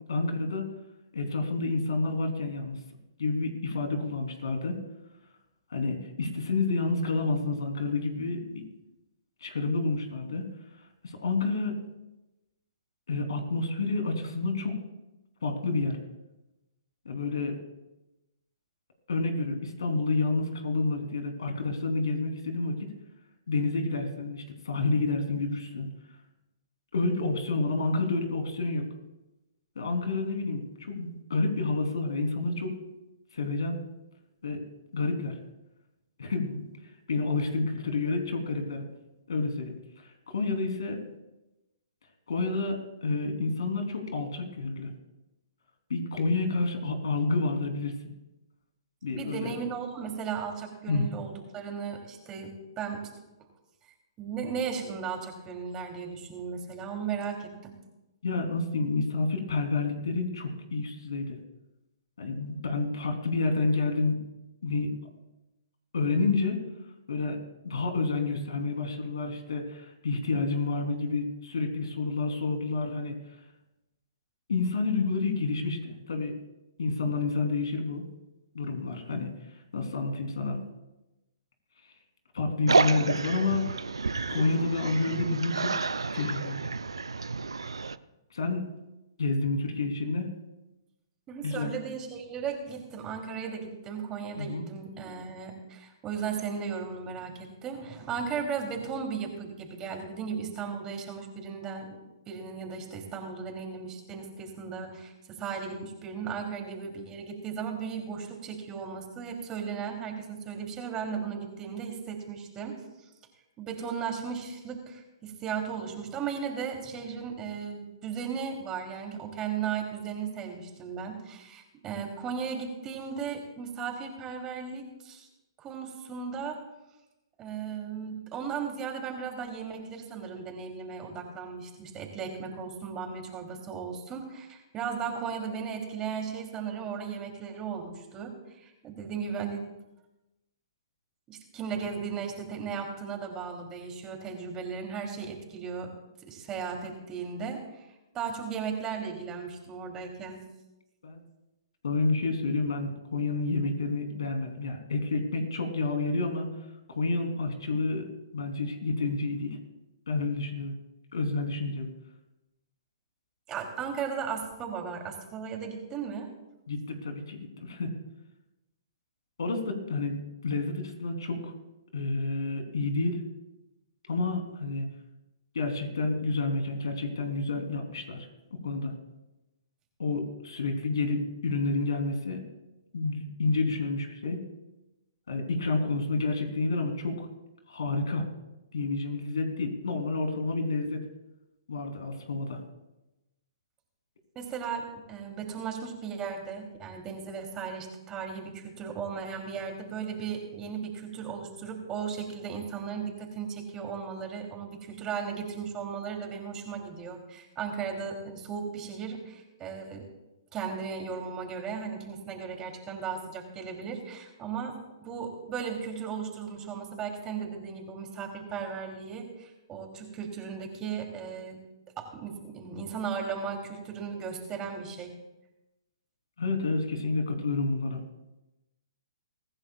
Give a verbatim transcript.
Ankara'da etrafında insanlar varken yalnız gibi bir ifade kullanmışlardı. Hani isteseniz de yalnız kalamazsınız Ankara'da gibi bir çıkarımda bulmuşlardı. Mesela Ankara e, atmosferi açısından çok farklı bir yer. Ya böyle örnek veriyorum, İstanbul'da yalnız kaldığın vakit ya da arkadaşlarınla gezmek istediğin vakit denize gidersin, işte sahile gidersin, yürürsün. Öyle bir opsiyon var ama Ankara'da öyle bir opsiyon yok. Ve Ankara ne bileyim çok garip bir havası var. Yani insanlar çok sevecen ve garipler. Benim alıştığım kültüre göre çok garipler. Öyle söyleyeyim. Konya'da ise Konya'da e, insanlar çok alçak gönüllü. Bir Konya'ya karşı a- algı vardır bilirsin. Bir Bir öyle. deneyimin oldu mu? Mesela alçak Hı. gönüllü olduklarını işte ben işte ne, ne yaşadığında alçak gönüllüler diye düşündüm mesela. Onu merak ettim. Ya nasıl diyeyim, misafirperverlikleri çok iyi üst düzeyde. Yani ben farklı bir yerden geldim mi öğrenince böyle daha özen göstermeye başladılar, işte bir ihtiyacım var mı gibi sürekli sorular sordular. Hani insani duyguları gelişmişti. Tabii insandan insana değişir bu durumlar. Hani nasıl anlatayım sana? Farklı insanlar elbette var ama Konya'da ve Ankara'da bizim çok tecrübe. Sen gezdin mi Türkiye içinde? Hı hı, Güzel. Söylediğin şehirlere gittim. Ankara'ya da gittim, Konya'ya Hı da hı. gittim. Ee, o yüzden senin de yorumunu merak ettim. Ankara biraz beton bir yapı gibi geldi. Dediğim gibi İstanbul'da yaşamış birinden birinin ya da işte İstanbul'da deneyimlemiş, deniz kıyısında işte sahile gitmiş birinin Ankara gibi bir yere gittiği zaman bir boşluk çekiyor olması hep söylenen, herkesin söylediği bir şey ve ben de bunu gittiğimde hissetmiştim. Betonlaşmışlık hissiyatı oluşmuştu ama yine de şehrin e, düzeni var, yani o kendine ait düzenini sevmiştim ben. E, Konya'ya gittiğimde misafirperverlik konusunda e, ondan ziyade ben biraz daha yemekleri sanırım deneyimlemeye odaklanmıştım. İşte etli ekmek olsun, bamya çorbası olsun. Biraz daha Konya'da beni etkileyen şey sanırım orada yemekleri olmuştu. Dediğim gibi hani işte kimle gezdiğine, işte te- ne yaptığına da bağlı değişiyor. Tecrübelerin her şeyi etkiliyor t- seyahat ettiğinde. Daha çok yemeklerle ilgilenmiştim oradayken. Ben sana bir şey söyleyeyim. Ben Konya'nın yemeklerini beğenmedim. Yani etli ekmek çok yağlı geliyor ama Konya'nın aşçılığı bence yeterince iyi değil. Ben öyle düşünüyorum. Özel düşüncem. Ya, Ankara'da da Aspava var. Aspava'ya da gittin mi? Gittim, tabii ki gittim. Orası da hani lezzet açısından çok eee, iyi değil ama hani gerçekten güzel mekan, gerçekten güzel yapmışlar o konuda. O sürekli gelip ürünlerin gelmesi ince düşünülmüş bir şey. Yani ikram konusunda gerçekten iyiler ama çok harika diyebileceğim lezzet değil. Normal ortalama bir lezzet vardı Asbaba'da. Mesela e, betonlaşmış bir yerde, yani denizi vesaire işte tarihi bir kültürü olmayan bir yerde böyle bir yeni bir kültür oluşturup o şekilde insanların dikkatini çekiyor olmaları, onu bir kültür haline getirmiş olmaları da benim hoşuma gidiyor. Ankara'da hani soğuk bir şehir, e, kendi yorumuma göre, hani kimisine göre gerçekten daha sıcak gelebilir ama bu böyle bir kültür oluşturulmuş olması, belki senin de dediğin gibi o misafirperverliği, o Türk kültüründeki e, insan ağırlama kültürünü gösteren bir şey. Evet, evet, kesinlikle katılıyorum bunlara.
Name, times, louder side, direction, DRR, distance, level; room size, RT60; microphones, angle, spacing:
voice 1, 0.1-0.7 1.1-2.8 3.2-4.8 5.7-8.7 9.4-10.4 11.0-11.8 13.1-14.8 15.4-16.0 17.0-17.6 19.1-22.9 23.5-25.9 26.9-28.9 29.7-32.8 33.3-33.8 34.4-34.6 34.9-35.4 36.2-36.6 37.1-38.8 39.3-41.0 42.3-44.9 45.9-47.9 49.0-49.5 50.9-51.1 58.2-61.4 62.2-64.2 64.6-64.9 65.9-66.6 67.1-67.4 67.6-73.1 74.5-76.3 76.8-78.0 78.5-79.3 79.7-80.6 82.3-83.9 84.3-85.7 86.1-86.5 88.3-88.6 89.2-90.3 91.4-91.7 94.4-94.7 151.0-151.2 151.8-156.5 156.9-159.6 160.1-160.7 161.1-161.9 166.7-167.9 169.4-171.5 171.9-173.2 174.1-174.8 175.5-178.3 178.6-178.9 180.0-182.4 182.9-184.4 185.3-187.3 187.7-188.3 188.7-191.0 191.7-192.6 226.4-228.0, left 3 dB, 70° left, 4 dB, 3.2 m, -29 dB
voice 2, 49.2-53.1 54.2-57.7 91.3-112.8 113.6-125.3 125.6-126.6 127.4-139.6 141.3-145.9 146.2-147.9 148.1-150.4 163.5-166.3 194.3-210.1 210.5-221.6 222.0-225.1, right 6 dB, 25° right, 2 dB, 3.1 m, -36 dB
sound 1, 82.7-88.0, right 4 dB, 85° right, 0.5 m, -29 dB
23.5 x 15.5 x 2.4 m, 0.98 s
hypercardioid pair, 130°, 3 cm